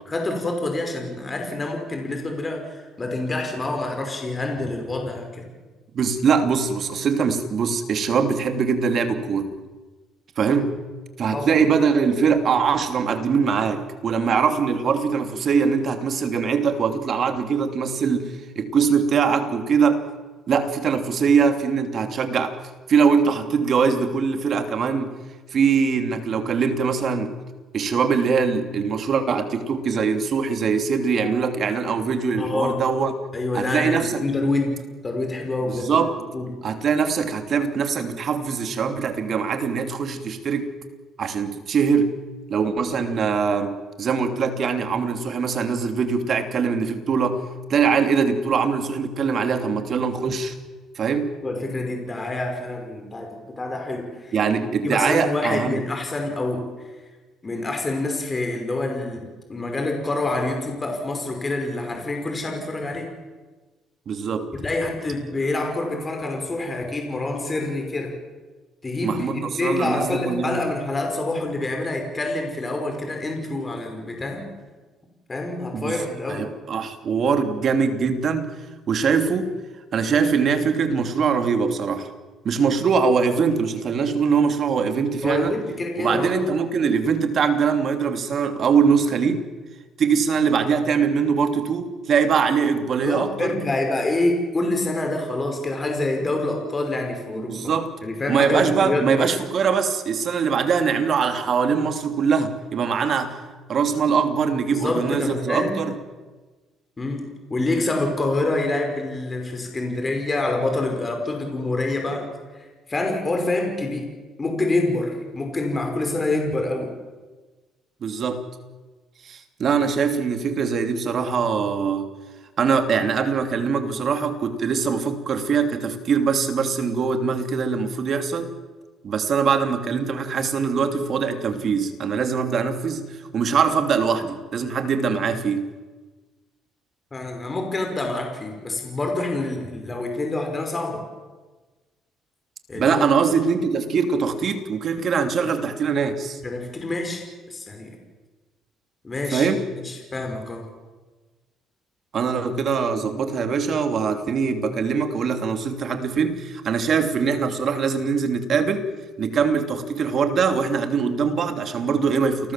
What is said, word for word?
خدت الخطوة دي عشان عارف إنها ممكن بنسبة كبيرة ما تنجحش معاه وما يعرفش يهندل الوضع كده. بس لا، بص بص اصل انت مس... بص الشباب بتحب جدا لعب الكوره، فاهم؟ فهتلاقي اه. بدل الفرقه عشرة مقدمين معاك، ولما يعرفوا ان الحوار فيه تنافسيه، ان انت هتمثل جامعتك وهتطلع بعد كده تمثل القسم بتاعك وكده، لا في تنافسيه، في ان انت هتشجع، في لو انت حطيت جوائز لكل فرقه كمان، في انك لو كلمت مثلا الشباب اللي هي المشهوره على التيك توك زي نصوحي زي سري، يعملوا لك اعلان او فيديو للحوار اه. دوت، ايوه، هتلاقي ده بيكون نفسك ترويج ترويج حلو قوي بجد بالظبط، بتقول. هتلاقي نفسك هتلاقي بت- نفسك بتحفز الشباب بتاعت الجامعات ان هي تخش تشترك عشان تتشهر. لو مثلا آه، زي ما قلت لك يعني عمرو نصوحي مثلا نزل فيديو بتاع يتكلم ان في بطوله، تلاقي العيال ايه ده، دي بطوله عمرو نصوحي متكلم عليها، طب ما يلا نخش، فاهم؟ هو الفكرة دي الدعاية فعلا بتاع بتاع ده حلو. يعني يجي الدعايه مثلا واحد من اهم. أحسن أو من أحسن الناس في اللي هو المجال الكروي على اليوتيوب بقى في مصر وكده، اللي عارفين كل الشعب بيتفرج عليه. بالظبط. وتلاقي حد بيلعب كورة بيتفرج على نصوحي، أكيد مروان سري كده. تجيب محمود نصر الله، تطلع الناس دي أقل حلقة كلها. من حلقات صباحه اللي بيعملها، يتكلم في الأول كده انترو على البتاع، فاهم؟ هتفاير في بص الأول. هيبقى حوار جامد جدا، وشايفه، انا شايف ان هي فكره مشروع رهيبه بصراحه. مش مشروع، هو ايفنت، مش خليناش نقول ان هو مشروع، هو ايفنت هو فعلا. إيفنت كده وبعدين انت كده. ممكن الايفنت بتاعك ده لما يضرب السنه اول نسخه ليه، تيجي السنه اللي بعديها تعمل منه بارت اتنين، تلاقي بقى عليه اقباليه اه، اكتر. ترجع يبقى ايه كل سنه ده خلاص كده، حاجه زي دوري الابطال يعني في اوروبا، يعني بالظبط، فاهم وما حاجه يبقاش بقى ما يبقاش في رياضه. القاهره بس، السنه اللي بعدها نعمله على حوالين مصر كلها، يبقى معانا راس مال اكبر، نجيب بالظبط كده اورجنايزرز فاهم. اكتر. مم. واللي يكسب القاهره يلعب ال- في اسكندريه على بطل على بطوله الجمهوريه بقى. فعلا الحوار فاهم كبير، ممكن يكبر، ممكن مع كل سنه يكبر قوي. بالظبط. لا انا شايف ان فكره زي دي بصراحه، انا يعني قبل ما اكلمك بصراحه كنت لسه بفكر فيها كتفكير، بس برسم جوه دماغي كده اللي المفروض يحصل. بس انا بعد ما اتكلمت معاك حاسس ان انا دلوقتي في وضع التنفيذ، انا لازم ابدا انفذ، ومش هعرف ابدا لوحدي، لازم حد يبدا معايا فيه. انا ممكن ابدا معاك فيه، بس برضه احنا لو اتنين لوحدنا صعبه. اللي هو بلا انا قصدي اتنين كتفكير كتخطيط، وكده كده هنشغل تحتنا ناس. تفكير ماشي بس يعني. ماشي فاهم؟ ماشي فاهمك اه. انا لو كده ظبطها يا باشا، وهتلاقيني بكلمك اقول لك انا وصلت لحد فين. انا شايف ان احنا بصراحه لازم ننزل نتقابل، نكمل تخطيط الحوار ده واحنا قاعدين قدام بعض، عشان برضو ايه ما يفوتناش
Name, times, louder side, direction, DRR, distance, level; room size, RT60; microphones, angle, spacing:
voice 1, 0.1-5.4 10.4-10.6 11.3-11.5 32.4-32.8 33.3-34.8 35.0-36.5 51.4-56.9 57.4-63.1 64.5-68.2 68.8-74.5 75.3-76.5 85.2-86.3 93.0-97.7 98.0-99.2 104.7-105.8 107.0-114.1 114.4-116.9 137.1-141.0 142.7-143.0 146.4-148.0 149.0-149.5 149.8-150.7, left 2 dB, 25° left, 3 dB, 5.5 m, -27 dB
voice 2, 5.9-9.5 10.4-10.7 11.2-20.0 20.5-22.5 22.9-25.1 25.5-27.3 27.7-33.1 33.5-34.2 35.6-36.2 36.6-40.7 41.2-42.1 42.5-47.4 47.7-50.5 51.0-51.3 54.3-55.8 64.1-64.5 69.0-70.6 75.7-76.0 76.3-78.5 78.9-79.5 79.9-82.1 82.4-85.6 86.0-89.4 90.0-93.5 97.4-97.9 98.3-103.4 103.7-105.9 118.0-118.4 119.2-122.1 122.6-128.5 129.0-135.7 142.7-146.4 149.3-149.6 152.1-158.9 159.2-162.5, right 6 dB, 50° right, 7 dB, 2.9 m, -22 dB
29.0 x 20.0 x 7.6 m, 1.3 s
cardioid pair, 100°, 0 cm